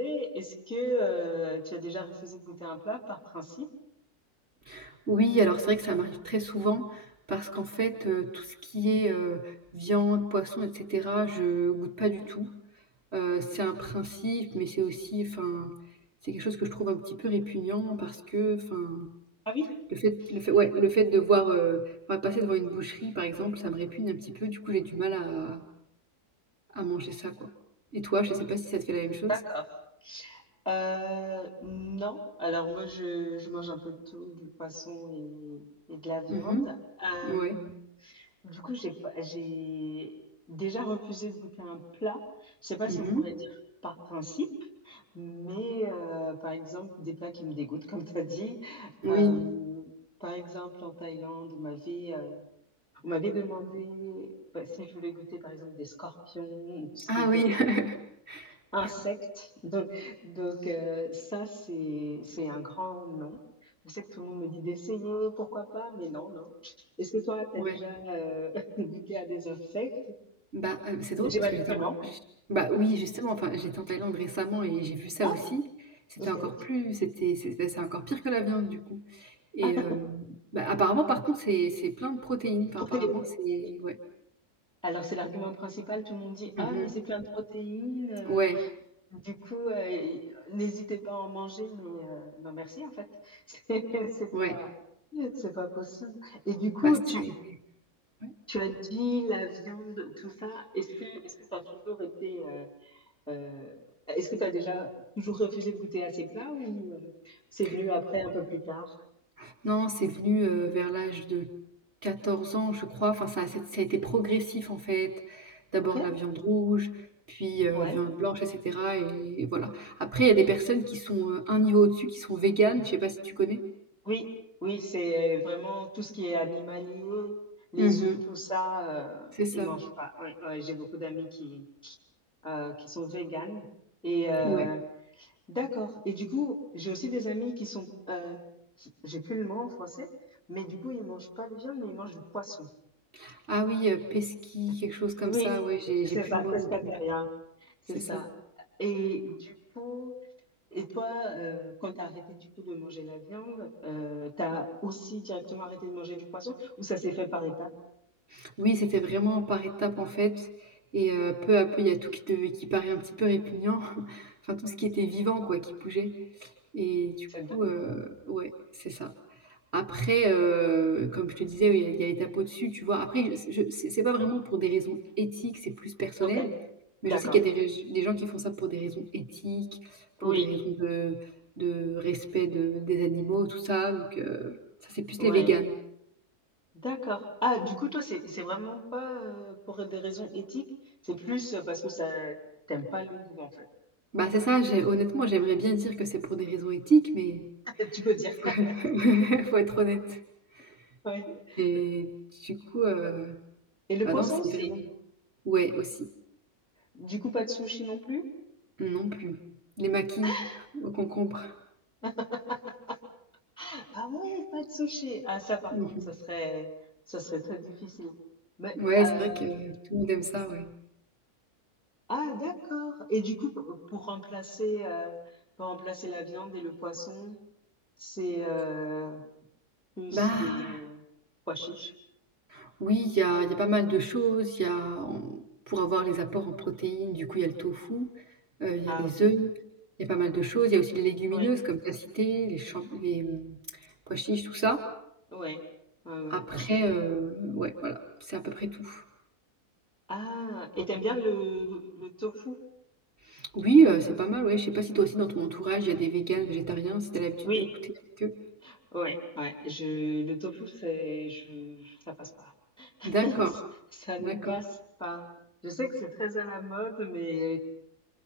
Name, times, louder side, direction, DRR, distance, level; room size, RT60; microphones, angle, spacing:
voice 1, 0.0-3.7 19.4-19.7 29.3-29.6 30.0-36.7 37.0-37.8 38.0-40.1 40.5-43.5 43.8-44.5 44.8-49.9 50.2-52.4 53.0-57.4 58.7-63.4 63.8-69.9 71.2-72.0 72.7-72.8 75.2-75.4 76.2-76.5 79.6-79.8 82.9-83.1 83.6-83.7 84.8-88.4 89.1-94.7 95.1-97.2 98.5-102.7 103.3-103.8 104.1-108.9 115.9-116.1 117.7-118.0 124.0-124.3 124.6-127.3 127.7-131.9 132.4-133.6 134.0-134.8 135.2-138.4 138.8-140.1 140.5-142.7 145.2-145.5 145.9-147.3 147.9-148.3 148.8-150.1 150.7-157.7 167.3-167.8 176.2-176.5 177.0-177.4 180.2-180.5 185.2-185.5 186.8-190.6 191.0-192.3 192.7-193.5 197.8-198.6 201.0-201.7 203.9-204.7 206.9-208.2 210.2-210.6 212.0-212.6 212.9-213.0 213.6-216.7 217.1-218.1 218.6-219.9 222.1-225.1 225.6-227.4 228.0-229.2 230.0-231.0 231.5-231.9 238.9-239.3 241.3-241.5 245.3-245.6 246.0-246.7 250.1-252.6 257.4-257.7 258.6-262.5 262.8-263.4 264.0-264.6 265.0-265.2 265.6-267.6, equal, 5° left, 2 dB, 5.0 m, -34 dB
voice 2, 4.7-12.5 13.1-15.8 16.2-19.1 19.9-25.6 26.8-27.5 27.9-29.3 36.3-36.7 37.2-37.6 42.9-43.2 49.0-49.5 57.1-58.0 58.3-58.5 58.8-58.9 67.6-67.8 70.5-72.2 72.5-80.2 80.5-84.0 86.6-86.9 88.2-88.6 94.3-94.6 96.8-97.3 98.2-98.3 109.4-111.5 112.0-123.6 127.8-128.2 129.3-129.8 134.4-134.7 143.1-146.9 147.9-148.2 158.3-169.1 169.4-176.5 177.0-181.3 181.6-184.6 184.8-185.8 194.1-197.5 198.4-200.2 200.6-200.7 201.6-203.4 204.1-204.8 205.5-206.1 208.8-209.4 209.8-210.4 210.7-211.5 215.7-216.1 218.8-220.7 230.1-230.8 232.5-238.1 238.6-239.5 240.0-244.9 246.3-249.0 253.2-257.7 258.2-258.4 263.0-263.5 264.2-264.6, right 3 dB, 45° right, 2 dB, 1.8 m, -28 dB
30.0 x 27.5 x 5.9 m, 0.75 s
omnidirectional pair, 1.6 m